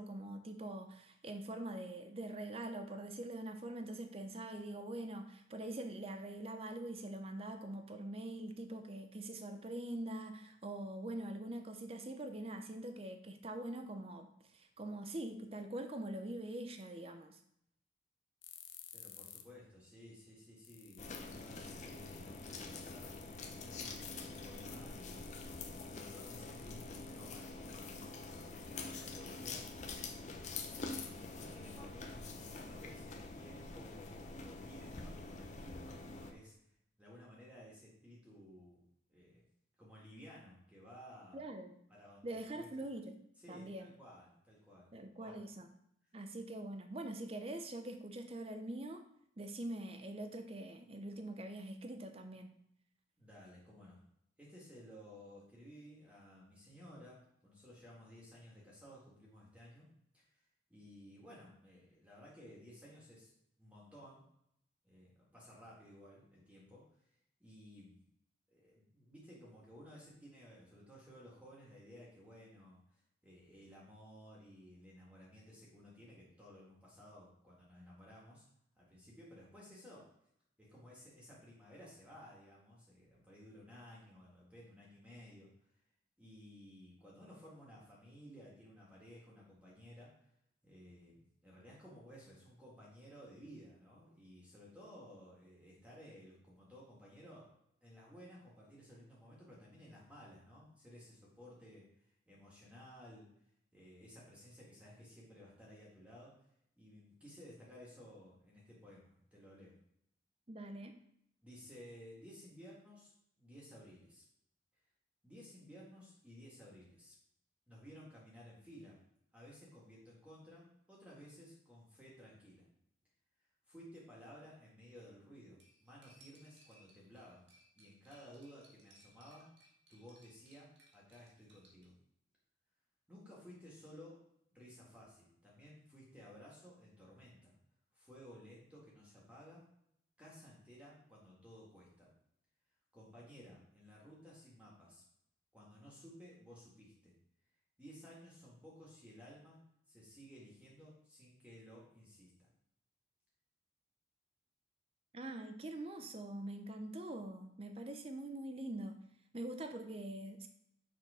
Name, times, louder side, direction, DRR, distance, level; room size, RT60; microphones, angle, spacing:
voice 1, 0.0-14.3 14.5-17.4 41.3-41.7 42.2-43.1 43.5-43.9 44.9-45.7 46.1-49.0 49.4-52.5 110.5-111.0 155.1-159.0 159.3-160.5, right 1 dB, 30° right, 6 dB, 0.6 m, -44 dB
sound 1, 18.4-19.5 19.8-19.9 20.4-20.5 20.6-23.9 24.7-27.9, left 10 dB, 85° left, 0.7 m, -57 dB
voice 2, 18.9-23.2 23.5-25.3 25.6-29.7 30.2-36.5 37.0-38.8 39.1-39.4 39.8-41.4 41.9-42.7 43.4-44.9 45.2-45.4 53.2-54.0 54.4-59.9 60.1-63.3 63.6-64.3 64.8-66.9 67.4-68.0 68.5-78.4 78.8-80.1 80.6-85.5 86.2-90.3 90.6-97.5 97.8-103.3 103.7-106.5 106.8-109.8 111.4-114.2 115.2-117.2 117.7-119.0 119.3-122.7 123.7-127.4 127.7-129.5 129.9-131.9 133.1-134.2 134.5-137.5 137.9-139.7 140.2-142.1 142.9-145.0 145.5-147.1 147.8-152.5, equal, 5° right, -6 dB, 1.7 m, -56 dB
sound 2, 21.0-36.3, left 3 dB, 40° left, 0.6 m, -46 dB
Cutlery silverware, 125.6-131.9, right 1 dB, 65° right, 1.8 m, -66 dB
6.4 x 4.3 x 4.9 m, 0.73 s
head